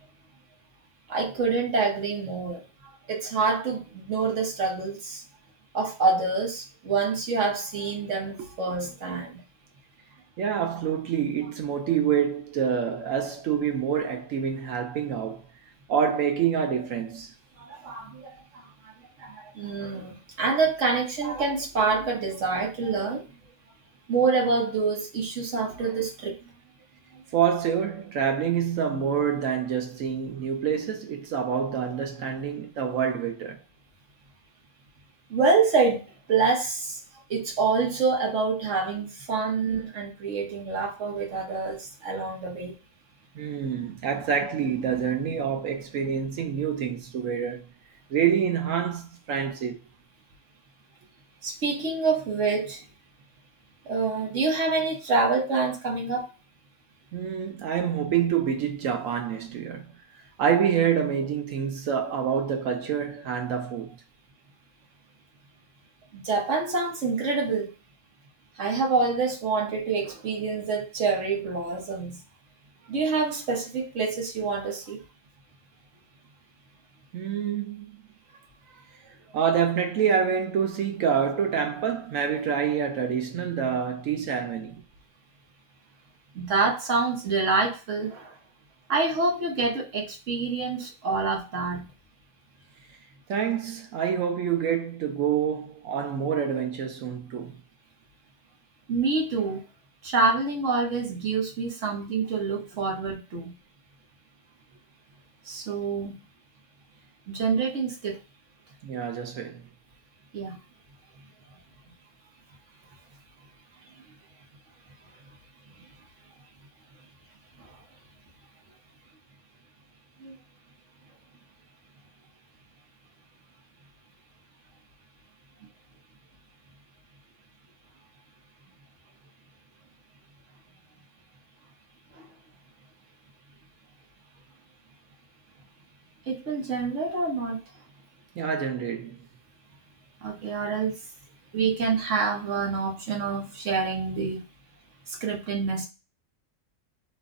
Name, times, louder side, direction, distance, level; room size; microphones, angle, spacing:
voice 1, 1.1-2.6 3.1-5.2 5.7-9.4 17.6-18.9 19.2-23.3 24.1-26.4 35.3-37.0 37.3-42.7 51.4-52.8 53.9-56.3 66.1-67.7 68.6-72.2 72.9-75.0 86.3-88.3 88.9-91.9 98.9-99.6 100.0-103.5 105.5-106.2 107.3-108.1 110.3-110.6 120.2-120.3 132.2-132.3 136.3-137.6 140.2-140.9 141.5-144.4 145.1-145.8, right 4 dB, 70° right, 1.3 m, -26 dB
voice 2, 10.4-15.4 15.9-17.3 27.3-33.6 43.3-47.7 48.1-49.8 57.1-59.9 60.4-64.0 77.1-78.0 79.3-84.8 93.3-97.6 108.8-109.6 138.4-139.2, right 8 dB, 90° right, 1.1 m, -27 dB
3.1 x 2.3 x 3.6 m
omnidirectional pair, 1.3 m